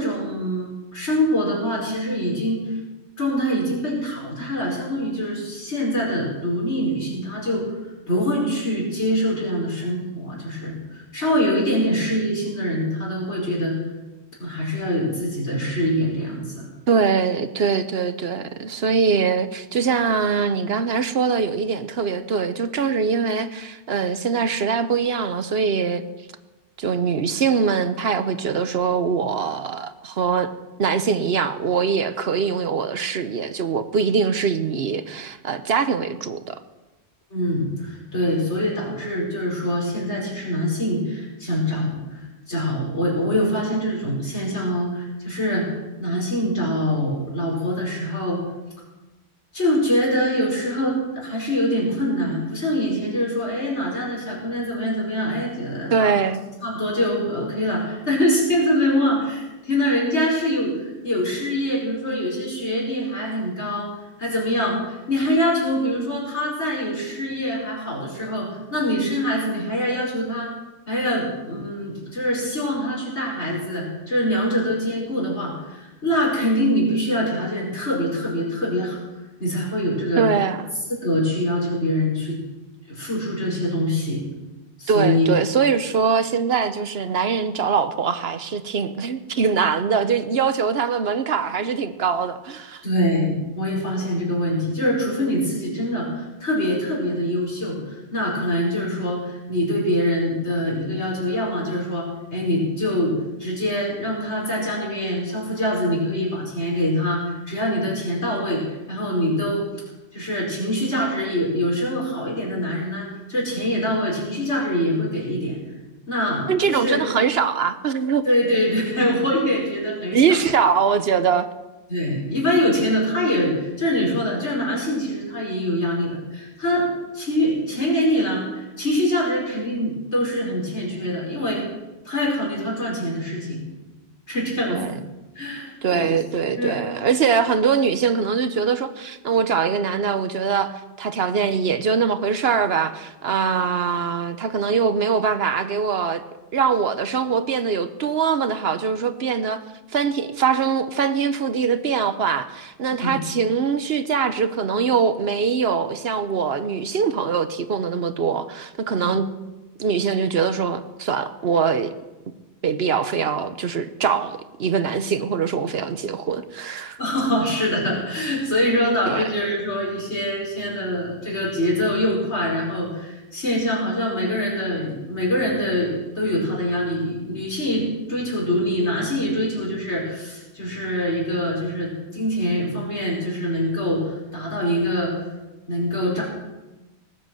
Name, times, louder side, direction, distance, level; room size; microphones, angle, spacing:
voice 1, 0.0-2.7 3.2-7.7 8.1-13.7 14.4-16.6 37.3-45.7 46.0-48.4 49.5-51.0 51.2-56.1 56.6-63.9 64.2-70.5 70.9-79.0 79.4-80.3 81.0-82.4 82.9-84.2 84.8-85.3 92.8-102.1 102.3-109.7 110.1-115.6 116.1-117.0 118.2-120.4 121.9-126.9 127.1-131.6 132.1-133.6 134.3-134.9 135.4-136.1 136.6-136.8 153.0-153.2 158.9-159.1 167.0-185.1 185.7-186.2, equal, 85° left, 5.4 m, -24 dB
voice 2, 16.9-26.0 26.8-30.5 30.8-36.6 55.9-56.4 80.2-80.7 84.9-92.8 116.5-118.2 120.1-121.5 134.7-134.9 135.8-146.2 146.5-149.6 149.9-159.3 159.8-161.9 162.6-167.0 169.1-169.2, right 6 dB, 65° right, 1.1 m, -22 dB
19.0 x 8.0 x 7.7 m
omnidirectional pair, 1.1 m